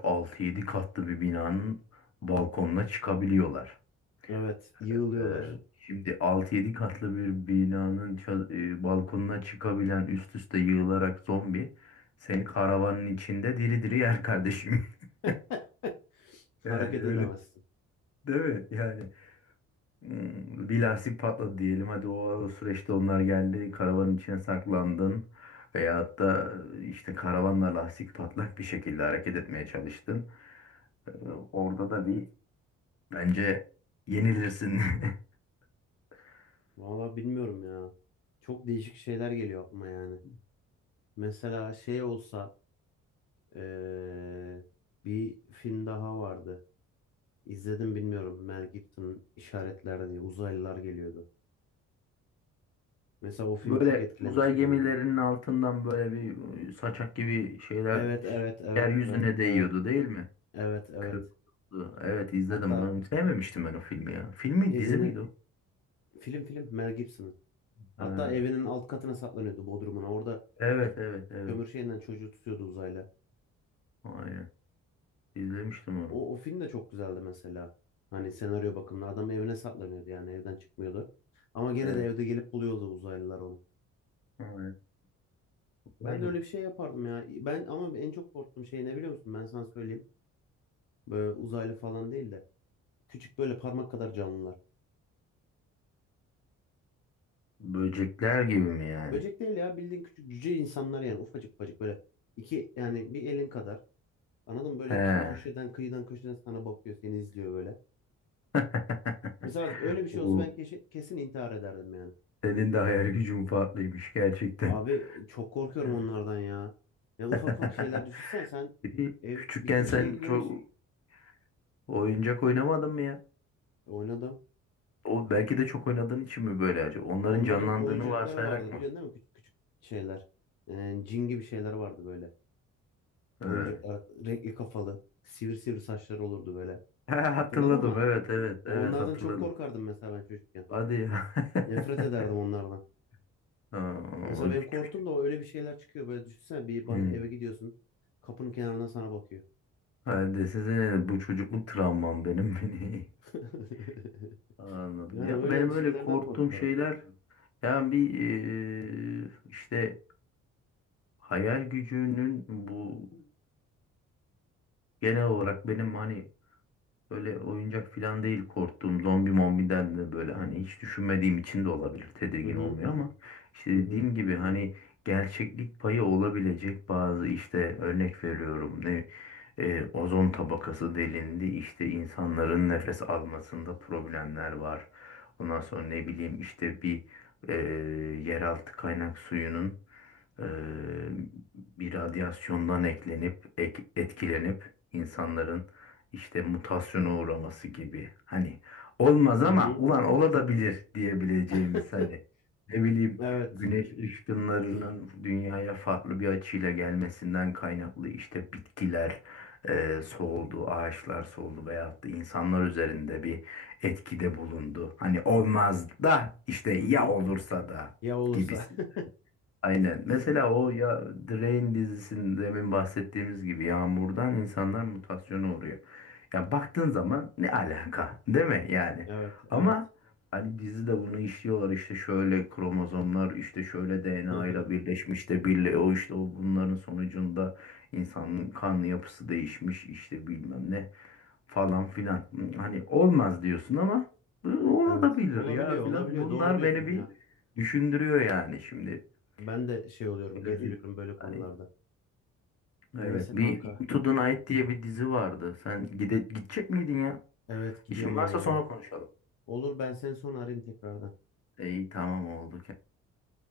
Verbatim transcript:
altı yedi katlı bir binanın balkonuna çıkabiliyorlar. Evet, yığılıyorlar. Ee, şimdi altı yedi katlı bir binanın e, balkonuna çıkabilen üst üste yığılarak zombi seni karavanın içinde diri diri yer kardeşim. Yani hareket edemezsin. Değil mi? Yani hmm, bir lastik patladı diyelim. Hadi o, o süreçte onlar geldi. Karavanın içine saklandın. Veyahut da işte karavanla lastik patlak bir şekilde hareket etmeye çalıştın. Ee, orada da bir bence yenilirsin. Vallahi bilmiyorum ya. Çok değişik şeyler geliyor aklıma yani. Mesela şey olsa eee, bir film daha vardı. İzledim bilmiyorum. Mel Gibson'ın İşaretler diye uzaylılar geliyordu. Mesela o film çok Böyle uzay etkilemişti beni. gemilerinin altından böyle bir saçak gibi şeyler Evet evet evet evet yeryüzüne evet değiyordu değil mi? evet evet. Kırmızı. Evet izledim Hatta onu. Sevmemiştim ben o filmi ya. Film mi dizi miydi o? evinin film film Mel Gibson'ın. Hatta Ha. evinin alt katına saklanıyordu Bodrum'una. Orada Evet evet evet. kömür şeyinden çocuğu tutuyordu uzayla. Aynen. İzlemiştim onu. O, o film de çok güzeldi mesela. Hani senaryo bakımından adam evine saklanıyordu yani evden çıkmıyordu. Ama gene de Evet. evde gelip buluyordu uzaylılar onu. Aynen. Ben de öyle Aynen. bir şey yapardım ya. Ben ama en çok korktuğum şey ne biliyor musun? Ben sana söyleyeyim. Böyle uzaylı falan değil de. Küçük böyle parmak kadar canlılar. Böcekler gibi mi yani? Böcek değil ya bildiğin küçük cüce insanlar yani ufacık ufacık böyle iki yani bir elin kadar. Anladın mı? Böyle He. köşeden kıyıdan köşeden sana bakıyor seni izliyor böyle. Mesela öyle bir şey olsa ben O keşi- kesin intihar ederdim yani. senin de hayal gücün farklıymış gerçekten. Abi çok korkuyorum onlardan ya. Ya ufak ufak şeyler düşünsene sen Bir de ev bir küçükken köşeye sen çok gidiyorsun. oyuncak oynamadın mı ya? Oynadım. O belki de çok oynadığın için mi böyle acaba? Onların Onların canlandığını oyuncakları varsayarak vardı mı? biliyorsun değil mi? Küçük küçük şeyler. Ee, cin gibi şeyler vardı böyle. Evet. Oyuncaklar renkli kafalı. Sivri sivri saçları olurdu böyle. He, Hatırladın hatırladım. mı? Evet evet evet Onlardan çok hatırladım. korkardım mesela ben çocukken. Hadi ya. Nefret ederdim onlardan. Ha, Mesela o benim küçük. korktuğum da öyle bir şeyler çıkıyor. Böyle düşünsene bir bak eve Hmm. gidiyorsun. Kapının kenarından sana bakıyor. Hadi desene bu çocukluk travmam benim beni. Anladım. Yani Ya öyle benim öyle şeylerden korktuğum korkarım. şeyler yani bir eee, işte hayal gücünün bu genel olarak benim hani böyle oyuncak falan değil korktuğum zombi mombiden de böyle hani hiç düşünmediğim için de olabilir Hı tedirgin hı. olmuyor ama işte Hı hı. dediğim gibi hani gerçeklik payı olabilecek bazı işte örnek veriyorum ne e, ozon tabakası delindi işte insanların nefes almasında problemler var. Ondan sonra ne bileyim işte bir e, yeraltı kaynak suyunun e, bir radyasyondan eklenip ek- etkilenip insanların işte mutasyona uğraması gibi hani olmaz Hı ama hı. ulan olabilir diyebileceğimiz hani ne bileyim Evet. güneş ışınlarının dünyaya farklı bir açıyla gelmesinden kaynaklı işte bitkiler e, soğudu, ağaçlar soğudu veyahut da insanlar üzerinde bir etkide bulundu. Hani olmaz da işte ya olursa da Ya olursa. gibisinden. Aynen. Mesela o ya The Rain dizisinde demin bahsettiğimiz gibi yağmurdan insanlar mutasyona uğruyor. Ya baktığın zaman ne alaka, değil mi yani? Evet, evet. Ama hani dizide bunu işliyorlar işte şöyle kromozomlar işte şöyle Hı D N A ile hı. birleşmiş de birle o işte o bunların sonucunda insanın kan yapısı değişmiş işte bilmem ne falan filan. Hani olmaz diyorsun ama Evet. olabilir ya Olabiliyor, filan. olabiliyor. Doğru Bunlar beni diyorsun bir ya. düşündürüyor yani şimdi. Ben de şey oluyorum, Öyle bir geriliyorum böyle hani konularda. evet Neyse bir kanka. Into the Night diye bir dizi vardı. Sen gide gidecek miydin ya? Evet İşin gidiyorum varsa sonra valla. konuşalım. Olur ben seni sonra arayayım tekrardan. İyi tamam oldu.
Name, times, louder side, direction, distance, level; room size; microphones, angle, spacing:
voice 1, 0.0-1.8 2.2-3.7 5.2-5.6 5.8-14.9 16.6-17.2 18.2-19.3 20.0-30.8 31.1-32.3 33.1-33.6 34.1-35.2 36.2-36.3 40.2-40.3 53.6-58.0 58.8-60.2 61.0-61.1 61.7-65.3 68.0-68.3 70.6-71.5 74.0-74.5 75.4-76.2 81.8-82.0 84.4-84.7 86.0-86.3 97.6-99.2 104.9-105.5 108.5-109.3 109.6-110.4 112.4-114.7 115.8-116.0 117.3-118.5 118.9-119.1 119.3-120.6 121.9-123.2 125.0-128.8 133.4-133.8 137.1-138.9 139.2-139.4 140.7-141.7 143.7-144.5 146.9-147.2 150.1-153.0 154.6-157.0 157.6-159.9 161.2-163.2 165.0-166.2 167.1-191.3 191.8-193.3 193.6-193.7 194.0-202.2 202.7-203.2 203.6-208.4 208.8-217.9 218.3-218.6 219.6-229.0 229.5-229.8 230.3-241.2 241.5-244.1 244.4-247.0 247.6-249.0 250.4-250.8 251.3-251.4 252.9-253.6 253.9-257.2 257.5-257.6 257.9-259.0 261.6-262.7, left 5 dB, 50° left, 1.2 m, -30 dB
voice 2, 4.3-5.5 15.2-17.4 36.8-37.9 38.4-40.2 41.2-42.5 43.5-44.6 45.0-46.6 47.5-48.7 49.0-51.2 53.2-54.8 57.9-59.2 59.4-59.6 60.5-61.2 62.5-62.9 64.7-65.2 66.1-67.3 68.0-70.4 71.5-73.1 76.1-77.7 78.1-81.0 81.5-83.6 86.0-90.0 91.1-92.4 93.1-94.5 99.1-102.0 102.4-103.8 104.5-105.0 105.4-107.7 109.4-112.1 114.6-116.7 117.2-118.7 119.2-120.6 123.9-124.4 127.3-129.1 129.8-130.2 130.7-132.3 133.4-135.0 135.2-136.8 137.5-138.0 138.7-140.6 141.7-142.8 144.2-147.7 148.2-149.4 153.2-154.3 154.7-154.8 155.1-156.7 172.4-172.8 173.7-174.0 199.4-199.8 201.5-202.1 203.2-203.5 204.7-204.9 216.8-217.1 218.0-219.1 220.1-220.2 229.1-229.7 234.3-234.6 244.9-247.1 249.4-251.7 253.0-253.7 257.5-258.6 259.5-261.1, left 5 dB, 75° left, 0.8 m, -35 dB
4.4 x 3.4 x 2.4 m
cardioid pair, 75°, 32 cm